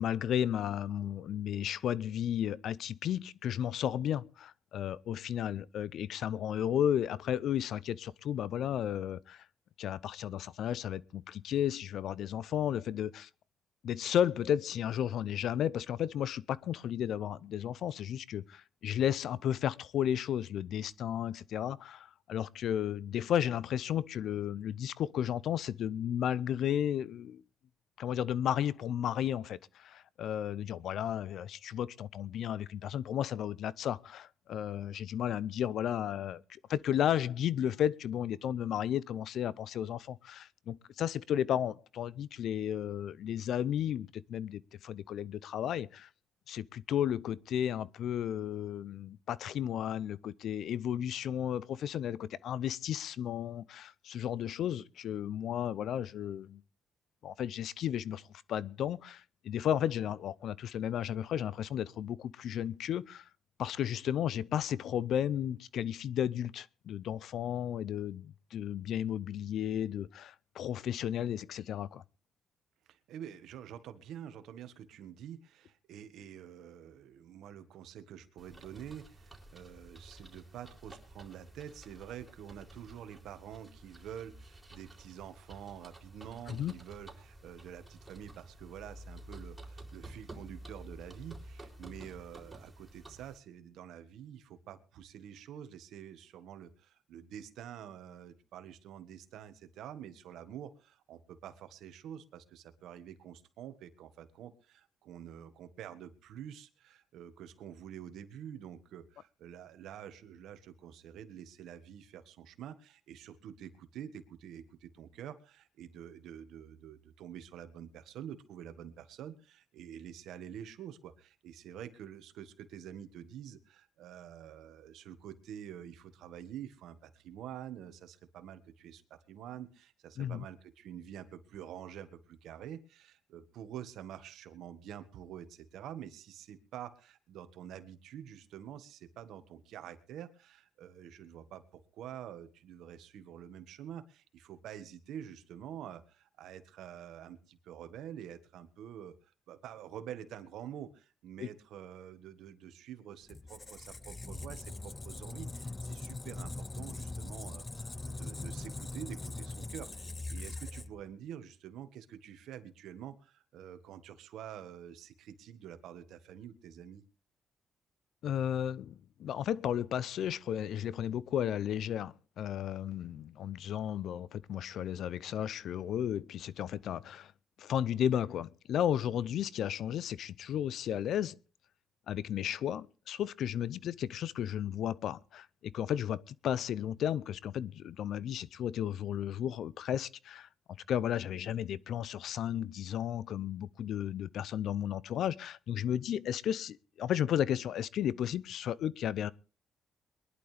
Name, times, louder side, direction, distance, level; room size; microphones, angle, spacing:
voice 1, 0.0-9.5 9.8-13.3 13.8-27.4 28.0-46.1 46.5-56.6 57.2-58.2 58.5-63.3 63.6-72.0 86.5-86.7 130.2-130.4 151.4-151.5 168.2-177.3 177.6-181.4 182.1-190.5 190.9-199.3, left 10 dB, 75° left, 0.6 m, -33 dB
voice 2, 72.9-149.2 149.5-167.0, right 10 dB, 80° right, 1.6 m, -47 dB
sound 1, 78.4-93.4, right 1 dB, 15° right, 4.2 m, -51 dB
Squeak, 153.3-161.1, left 2 dB, 20° left, 0.6 m, -41 dB
22.5 x 11.5 x 3.5 m
cardioid pair, 90°, 0 cm